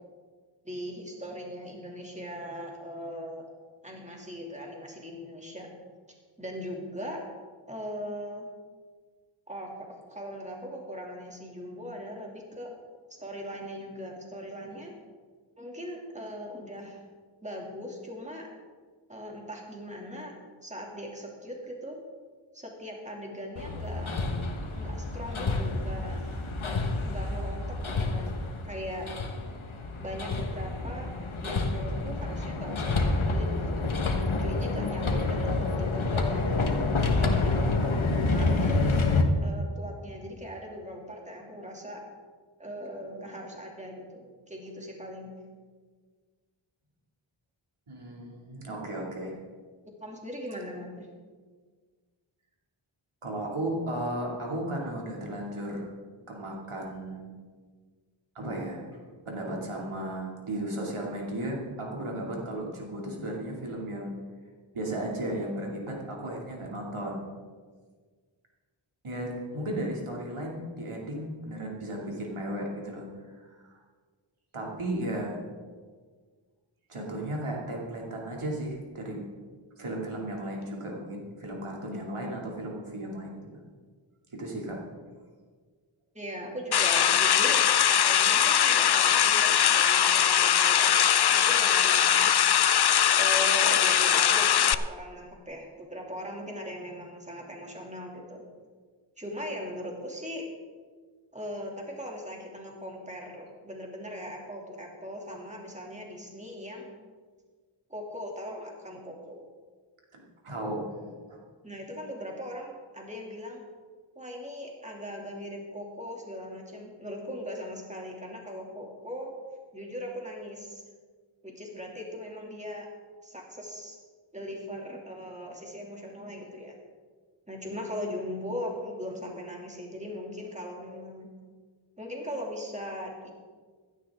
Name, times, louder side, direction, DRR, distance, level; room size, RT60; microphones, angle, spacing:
voice 1, 0.6-3.4 3.8-5.7 6.4-7.2 7.7-8.5 9.5-12.7 13.2-14.9 15.6-17.0 17.4-18.5 19.1-20.3 20.6-22.0 22.5-24.1 24.7-26.2 27.1-29.1 30.0-31.1 31.4-33.8 34.4-38.8 39.4-42.0 42.6-45.3 50.0-51.1 86.1-87.6 87.9-90.9 91.3-92.3 93.2-98.4 99.2-100.5 101.3-106.9 107.9-109.4 111.6-113.6 114.2-119.3 119.7-120.8 121.4-122.9 123.2-124.0 124.3-126.7 127.5-131.3 132.0-133.3, equal, 15° right, -1 dB, 2.7 m, -39 dB
Hammer, 23.6-39.2, left 3 dB, 75° left, 1.5 m, -28 dB
voice 2, 47.9-49.3 53.2-55.9 56.3-57.3 58.3-58.8 59.3-64.1 64.7-67.3 69.0-73.8 74.5-75.4 76.9-79.2 79.8-83.6 84.3-84.8 110.1-111.0 111.3-111.4, right 1 dB, 85° right, -1 dB, 2.8 m, -35 dB
sound 1, 86.7-94.7, left 9 dB, 55° left, 0.5 m, -21 dB
16.0 x 13.0 x 3.7 m, 1.5 s
wide cardioid pair, 75°, 48 cm